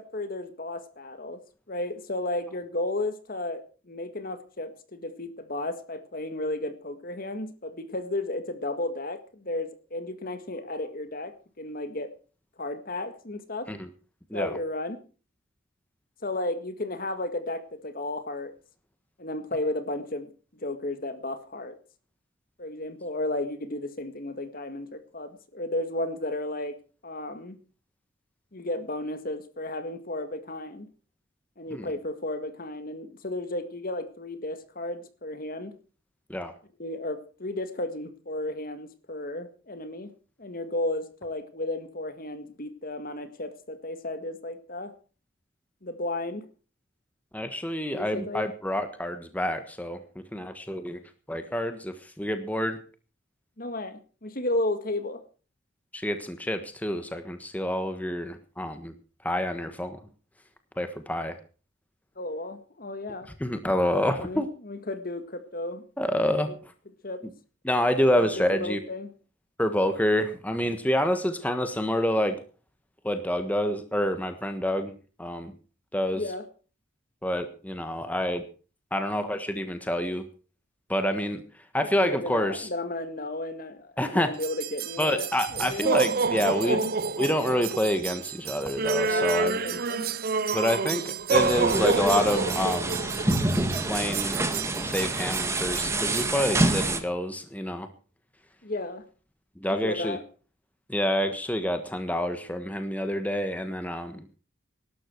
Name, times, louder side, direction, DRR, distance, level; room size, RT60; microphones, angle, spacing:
voice 1, 0.0-1.4 1.7-12.1 12.6-13.7 14.3-15.0 16.2-18.5 19.2-20.3 20.6-21.7 22.6-26.8 27.0-27.6 28.5-30.9 31.6-35.7 36.8-40.1 40.4-44.9 45.8-46.5 47.9-48.5 53.6-55.2 62.2-63.3 64.2-65.8 66.5-66.6 67.0-67.2 68.2-69.1 76.1-76.5 81.8-86.9 89.0-90.1 98.6-99.1 99.6-100.2, left 2 dB, 45° left, 10 dB, 1.9 m, -33 dB
voice 2, 47.3-51.0 51.3-52.8 55.9-58.9 59.2-60.0 60.8-61.4 63.4-64.5 66.0-66.5 67.6-68.8 69.6-72.4 73.0-75.5 75.9-76.2 77.2-78.4 78.9-80.2 80.9-81.4 81.7-82.7 84.0-84.3 85.0-86.8 87.2-89.6 90.5-93.0 93.9-94.4 94.8-97.9 99.6-100.2 100.9-104.3, left 1 dB, 10° left, 8 dB, 1.3 m, -27 dB
sound 1, 84.4-96.3, right 5 dB, 50° right, 0.6 m, -29 dB
sound 2, 91.3-97.0, right 2 dB, 15° right, 1.7 m, -27 dB
19.0 x 12.0 x 4.6 m, 0.37 s
head